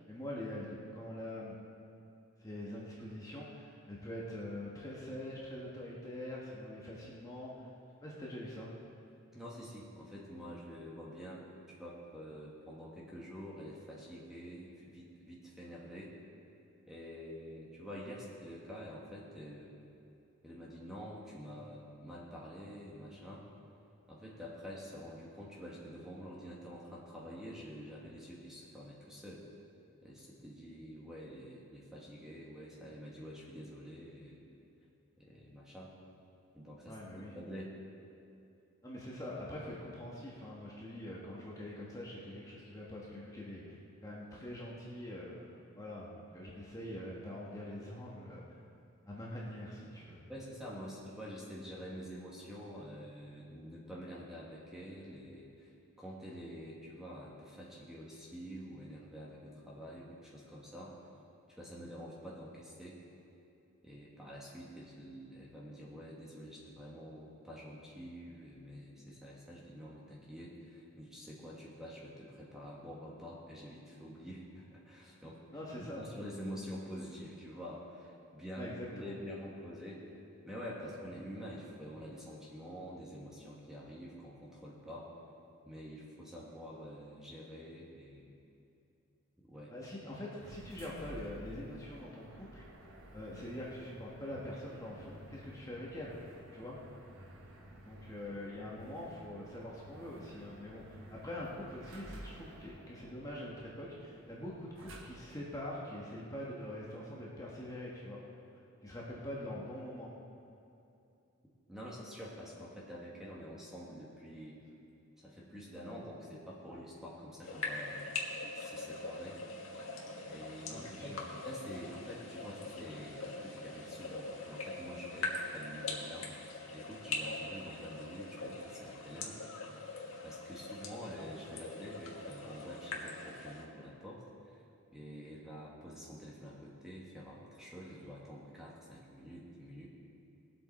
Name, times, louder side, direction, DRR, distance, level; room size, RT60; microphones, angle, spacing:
voice 1, 0.1-1.6 2.4-7.7 8.0-8.7 36.8-37.3 38.8-43.8 44.0-45.4 45.7-48.4 49.1-50.2 75.5-76.0 78.5-79.1 89.7-92.6 93.1-96.2 96.5-96.8 97.8-108.2 108.8-110.1 120.7-121.2, left 1 dB, 15° left, -5 dB, 1.3 m, -44 dB
voice 2, 9.3-16.1 16.9-19.7 20.4-23.5 24.1-29.5 30.0-34.5 35.2-35.9 36.5-37.7 50.3-61.0 61.6-63.0 63.8-75.4 76.0-80.1 80.4-85.1 85.7-88.3 89.4-89.7 90.0-90.1 111.7-114.6 115.2-118.0 118.5-119.4 120.3-129.4 130.2-134.6 134.9-139.9, equal, ahead, -6 dB, 1.6 m, -47 dB
sound 1, 90.3-105.5, right 1 dB, 65° right, 1.2 m, -53 dB
sound 2, 117.4-133.6, left 3 dB, 75° left, 1.6 m, -42 dB
19.5 x 7.7 x 4.3 m, 2.7 s
head